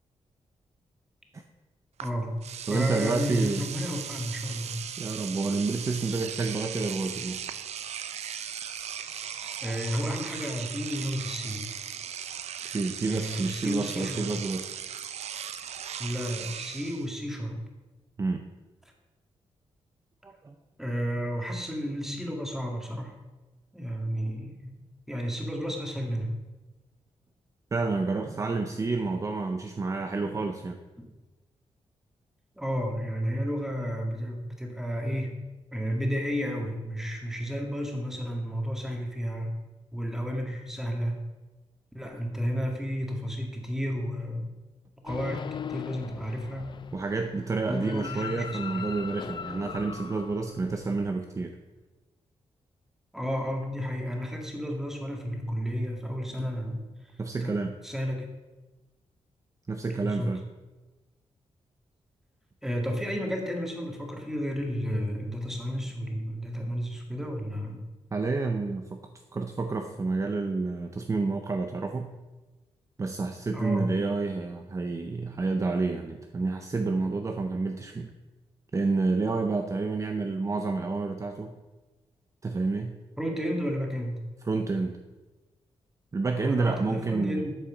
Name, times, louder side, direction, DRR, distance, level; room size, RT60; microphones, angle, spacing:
voice 1, 2.0-2.4 2.7-4.7 9.0-9.2 9.6-11.6 13.1-14.3 16.0-17.6 20.8-23.1 23.7-26.4 31.0-31.1 32.5-35.4 35.7-39.5 39.9-41.2 41.9-44.5 45.0-46.7 47.7-48.9 53.1-57.5 57.8-58.3 59.9-60.3 62.6-67.8 73.5-73.8 83.2-84.2 86.3-87.5, equal, 5° right, 1 dB, 2.0 m, -32 dB
Engine / Domestic sounds home sounds, 2.0-2.1 2.4-17.1, right 8 dB, 85° right, 0.7 m, -38 dB
voice 2, 2.7-3.6 5.0-7.4 12.6-14.7 18.2-18.5 20.2-20.6 27.7-30.8 46.9-51.6 57.2-57.7 59.7-60.4 68.1-69.0 69.3-72.1 73.0-78.1 78.7-81.5 82.4-83.0 84.4-85.0 86.1-87.4, right 3 dB, 30° right, 5 dB, 0.7 m, -29 dB
sound 1, 45.1-51.1, left 7 dB, 45° left, 0.4 m, -40 dB
9.0 x 7.5 x 7.2 m, 1.2 s
wide cardioid pair, 140°, 11 cm